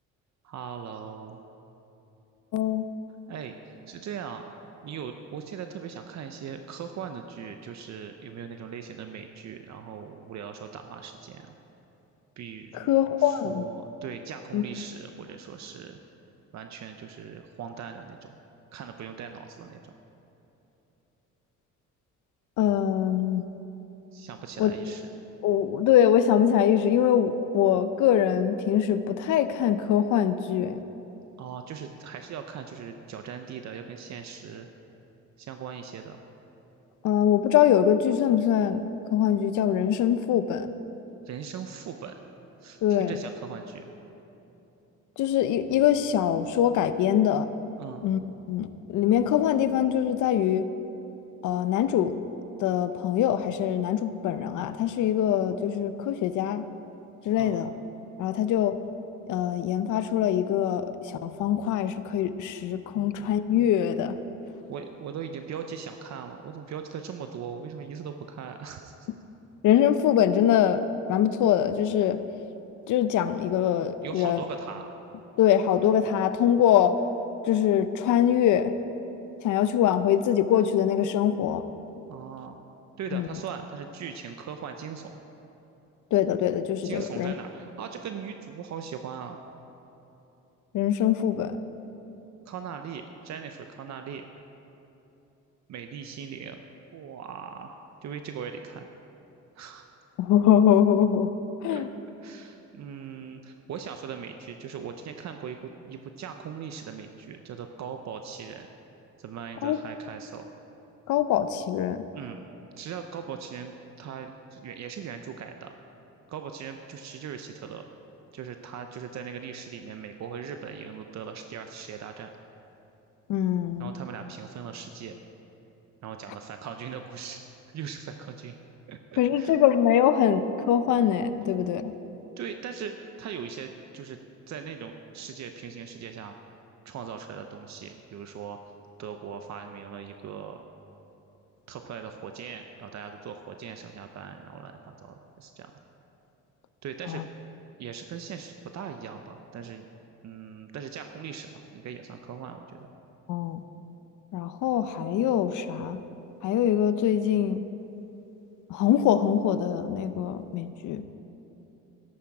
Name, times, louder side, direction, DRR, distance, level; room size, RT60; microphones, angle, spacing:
voice 1, 0.4-1.4 3.3-11.6 12.4-16.0 16.5-18.3 18.7-19.9 24.1-25.0 31.4-34.7 35.4-36.2 41.3-42.1 42.6-43.9 47.8-48.0 57.4-57.5 62.9-63.3 64.7-69.1 74.0-74.9 82.1-82.6 83.0-85.2 86.8-89.4 92.5-94.3 95.7-96.6 96.9-98.9 99.6-99.9 101.7-101.9 102.2-108.7 109.2-110.5 112.1-112.4 112.8-115.7 116.3-117.8 118.3-122.3 123.8-125.1 126.0-127.4 127.7-128.6 128.9-129.6 132.4-134.2 134.5-136.3 136.8-138.6 139.0-140.6 141.7-145.7 146.8-147.2 147.8-149.9 150.2-152.9, right 7 dB, 65° right, 6 dB, 0.7 m, -40 dB
voice 2, 2.5-2.9 12.7-13.7 14.5-14.6 22.6-23.4 24.6-24.7 25.4-30.8 37.0-38.8 39.1-40.7 42.8-43.1 45.2-47.5 48.0-48.2 48.5-50.7 51.4-52.2 52.6-56.7 57.2-57.7 58.2-58.8 59.3-64.2 69.6-70.8 71.1-72.2 72.9-74.4 75.4-77.0 77.4-78.7 79.4-81.6 83.1-83.4 86.1-87.3 90.7-91.6 100.2-101.3 101.6-101.9 109.6-109.8 111.1-112.0 123.3-123.9 129.2-131.9 147.1-147.2 153.3-153.6 154.3-156.0 156.4-157.6 158.7-161.0, left 10 dB, 80° left, 11 dB, 0.6 m, -23 dB
13.0 x 11.5 x 4.8 m, 3.0 s
cardioid pair, 90°, 30 cm